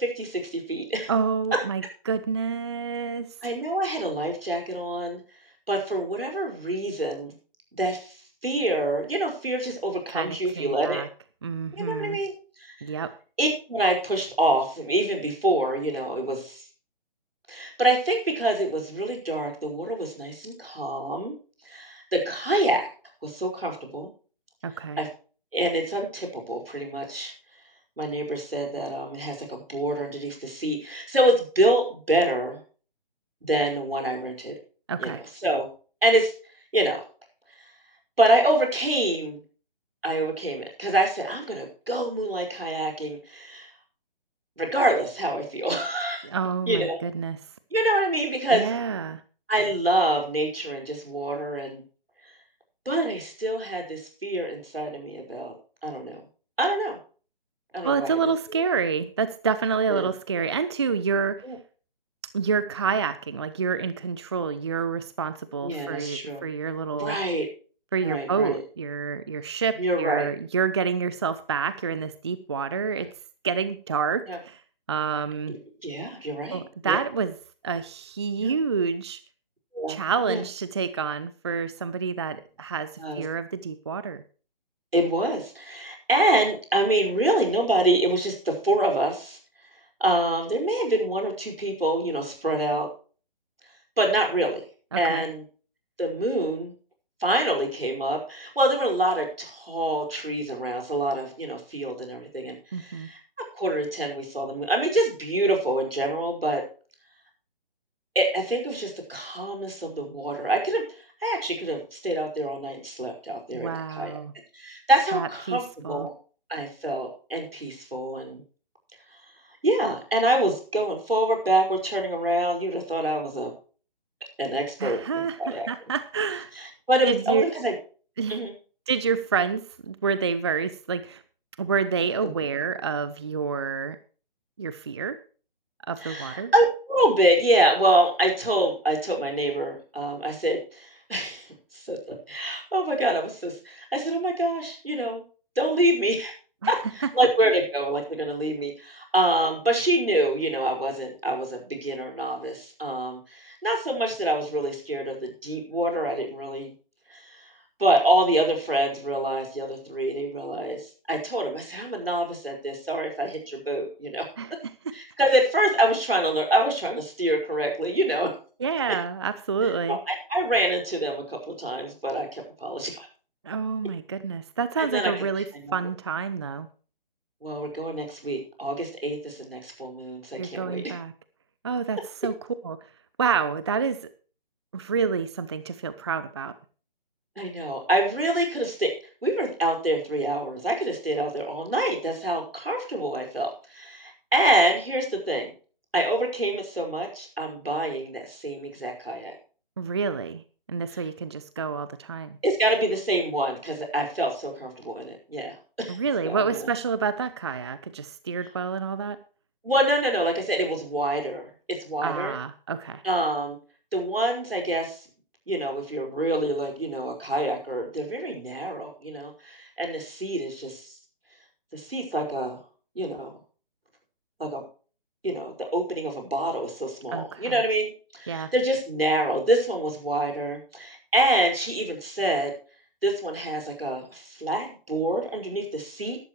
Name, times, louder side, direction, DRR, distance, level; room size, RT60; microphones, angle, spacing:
voice 1, 0.0-1.1 1.5-1.6 3.4-5.2 5.7-7.3 7.8-8.1 8.4-11.0 11.8-12.3 12.6-12.7 13.4-16.6 17.5-21.3 21.7-22.9 23.2-24.1 25.0-25.1 25.5-27.3 28.0-32.6 33.4-34.6 35.0-35.2 35.4-35.7 36.0-36.3 36.7-37.0 38.2-39.4 40.0-43.7 44.6-46.3 46.7-47.0 47.7-48.6 49.5-51.8 52.9-55.5 55.8-56.2 56.6-57.0 57.7-58.1 59.9-60.1 61.4-61.6 65.6-66.4 66.9-67.5 68.0-68.6 69.8-70.3 74.3-74.4 75.5-77.0 78.4-78.6 79.7-80.0 80.3-80.4 83.0-83.2 84.9-89.4 90.0-92.9 94.0-94.6 95.0-95.4 96.0-96.7 97.2-103.2 103.6-106.6 108.2-110.8 111.2-114.2 114.5-116.1 116.5-118.4 119.6-123.5 124.4-125.7 126.6-127.7 128.3-128.5 132.2-132.3 136.0-145.2 145.6-146.3 146.7-156.7 157.1-157.5 157.8-164.2 164.9-168.3 169.9-173.1 174.8-175.1 175.5-175.7 177.4-180.9 187.4-188.9 189.2-195.5 195.9-199.3 202.4-206.0 206.2-206.7 209.6-211.5 211.8-212.4 213.0-213.6 213.9-215.0 215.5-220.9 221.7-222.6 223.0-223.4 224.4-224.6 225.2-232.5 233.0-236.2, right 1 dB, 80° right, 2 dB, 5.3 m, -26 dB
voice 2, 1.1-3.3 10.1-11.1 11.4-12.2 12.8-13.1 24.6-25.0 34.9-35.2 46.2-47.4 48.5-49.2 57.8-61.4 62.3-67.2 67.9-73.1 73.4-74.6 74.9-75.6 76.5-77.4 77.6-79.2 79.9-84.2 94.9-95.2 102.7-103.1 113.5-114.3 115.1-116.1 124.8-126.5 127.0-127.4 128.2-128.4 128.9-131.2 131.6-134.0 134.6-135.2 135.9-136.5 146.6-146.7 164.4-164.9 168.6-170.0 173.4-175.5 175.7-176.7 180.4-181.1 181.6-182.4 182.6-182.8 183.2-184.1 184.7-186.5 199.8-200.4 200.7-202.4 205.9-209.2 212.0-213.0 227.1-227.6 228.3-228.5, right 6 dB, 30° right, 14 dB, 0.5 m, -28 dB
14.5 x 12.0 x 3.1 m, 0.38 s
figure-of-eight pair, 145°, 29 cm